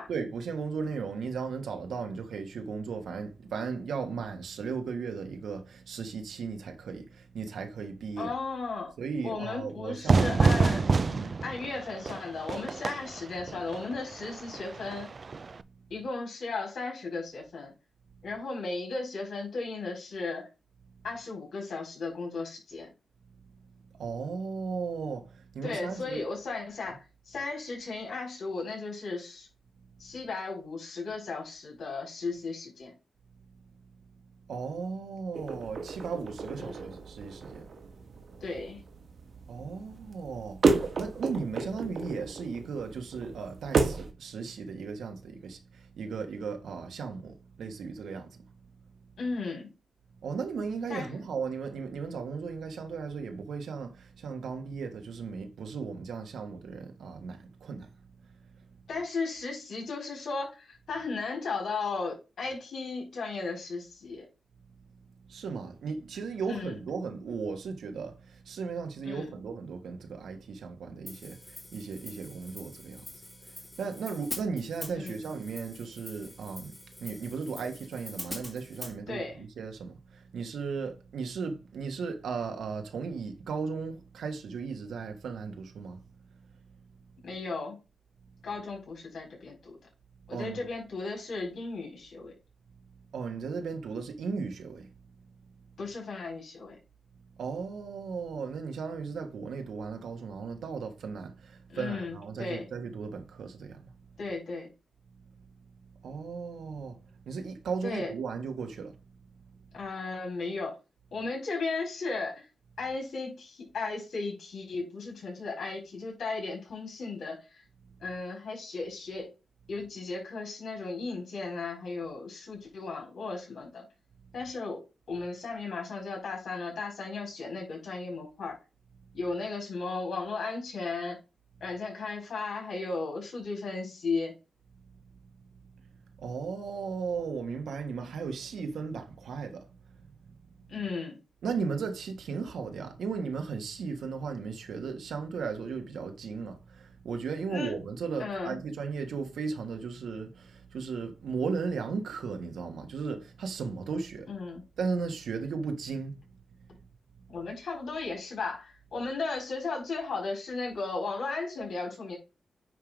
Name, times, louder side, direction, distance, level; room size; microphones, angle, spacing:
voice 1, 0.1-8.4 9.0-10.4 11.1-11.4 24.0-26.2 26.8-27.0 34.5-37.7 39.5-40.6 41.0-48.4 50.2-57.9 65.3-76.7 77.0-86.0 90.3-90.6 93.1-94.9 97.4-103.9 106.0-107.0 107.2-108.9 136.2-139.7 140.6-140.9 141.4-154.3 154.8-156.2, right 5 dB, 90° right, 1.4 m, -36 dB
voice 2, 8.2-8.9 9.2-15.1 15.9-17.7 18.2-20.5 21.0-22.9 25.6-29.5 30.0-32.9 36.6-36.9 38.4-38.8 49.2-49.7 50.9-51.2 58.9-64.3 66.5-66.8 69.0-69.3 74.9-75.2 79.1-79.4 87.2-87.8 88.4-89.8 90.3-92.3 95.8-96.8 101.7-102.7 104.2-104.7 107.8-108.1 109.7-110.8 111.1-112.5 112.8-117.6 118.0-119.3 119.7-123.8 124.3-128.6 129.1-131.2 131.6-134.3 140.7-141.2 147.5-147.7 148.2-148.5 154.3-154.7 157.3-162.2, left 3 dB, 80° left, 4.6 m, -35 dB
Fire / Fireworks, 10.1-15.6, right 4 dB, 45° right, 0.5 m, -28 dB
sound 1, 35.3-44.1, right 4 dB, 65° right, 1.4 m, -32 dB
Hi-hat, 71.1-79.0, left 1 dB, 20° left, 1.8 m, -44 dB
9.4 x 3.7 x 5.1 m
cardioid pair, 95°, 0 cm